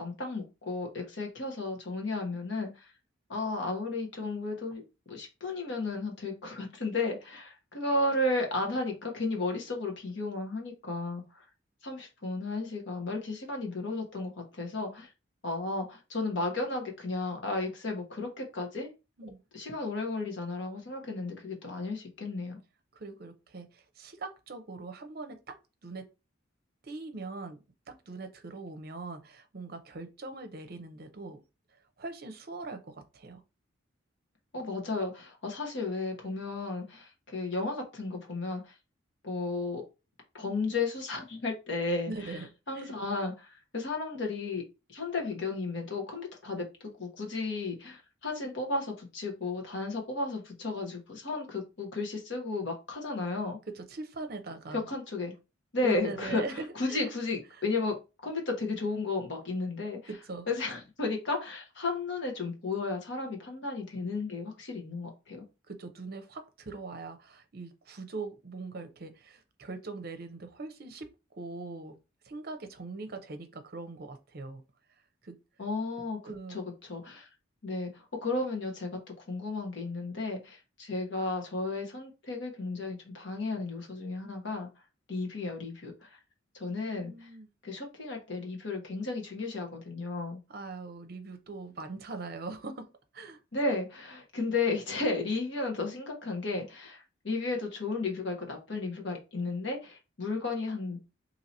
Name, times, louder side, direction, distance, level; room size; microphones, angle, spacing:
voice 1, 0.0-2.9 3.3-11.4 11.8-15.1 15.4-18.9 19.5-22.6 34.5-38.7 39.2-39.8 40.3-42.4 42.7-44.6 44.9-53.6 54.9-55.3 55.7-56.4 56.7-57.9 58.2-60.0 60.5-65.5 75.6-77.3 77.6-84.7 85.1-86.2 86.5-87.1 87.6-90.4 93.5-101.0, left 3 dB, 60° left, 1.2 m, -34 dB
voice 2, 22.9-25.6 25.8-26.0 26.8-31.4 31.7-33.4 42.1-42.5 42.7-42.9 53.7-54.8 55.8-57.1 57.5-57.6 60.1-60.5 65.7-72.0 72.2-74.6 75.2-75.4 76.2-76.6 86.8-87.5 90.5-92.9 93.1-93.4, right 3 dB, 50° right, 0.6 m, -41 dB
2.9 x 2.8 x 3.9 m
head